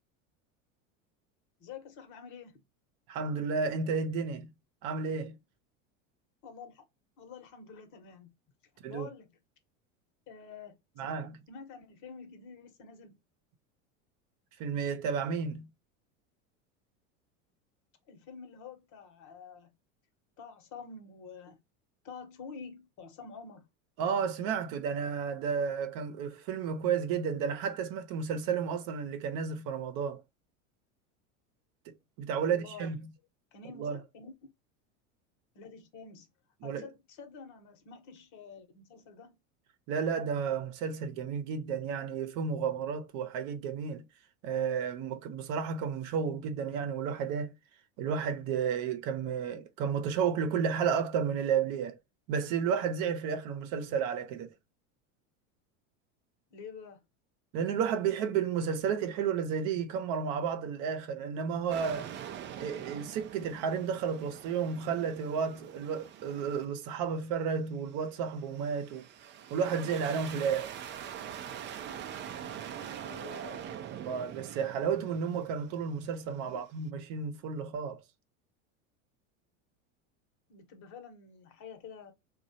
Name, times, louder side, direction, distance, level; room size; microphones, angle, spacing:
voice 1, 1.6-2.6 5.2-5.3 6.4-6.8 7.2-8.3 8.9-9.4 10.3-11.2 11.5-13.2 18.1-19.7 20.4-21.6 22.0-23.7 32.4-32.9 33.5-34.3 35.5-36.3 36.6-39.4 56.5-57.0 73.0-73.6 76.4-76.6 80.5-82.1, left 5 dB, 50° left, 1.1 m, -48 dB
voice 2, 3.1-4.5 4.8-5.4 8.8-9.1 11.0-11.4 14.6-15.7 24.0-30.2 31.9-33.1 33.7-34.0 36.6-36.8 39.9-44.1 44.4-47.5 48.0-52.0 52.3-54.5 57.5-62.1 62.6-69.1 69.5-70.7 73.9-78.0, right 6 dB, 55° right, 0.8 m, -32 dB
sound 1, 61.7-66.7 67.1-76.3, right 9 dB, 30° right, 0.4 m, -44 dB
3.0 x 2.4 x 2.6 m
supercardioid pair, 105°, 38 cm